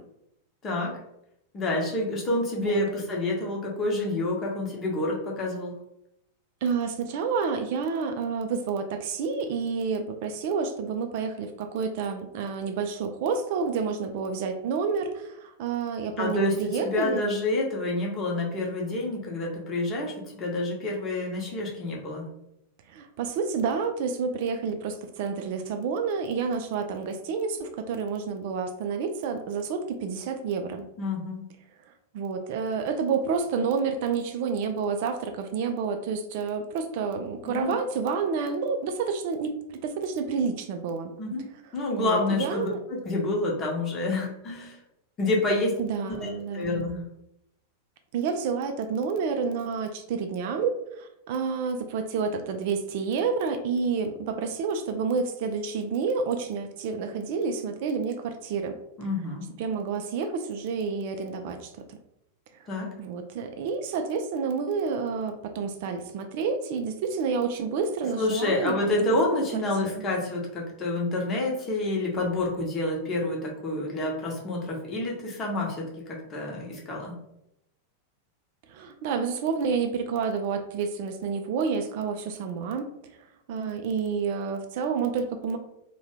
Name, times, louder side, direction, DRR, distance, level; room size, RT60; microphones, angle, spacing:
voice 1, 0.6-0.9 1.5-5.8 16.2-22.3 31.0-31.4 37.4-37.8 41.2-41.5 41.7-44.8 45.2-45.8 46.1-47.1 59.0-59.5 62.7-62.9 68.2-77.2, left 2 dB, 25° left, -2 dB, 0.9 m, -28 dB
voice 2, 6.6-17.3 22.9-30.9 32.1-41.1 42.0-42.8 45.8-46.9 48.1-58.7 59.6-62.0 63.0-69.4 69.9-70.0 78.7-82.9 83.5-85.6, right 5 dB, 50° right, 6 dB, 0.3 m, -29 dB
2.7 x 2.2 x 3.2 m, 0.80 s
figure-of-eight pair, 90°, 0 cm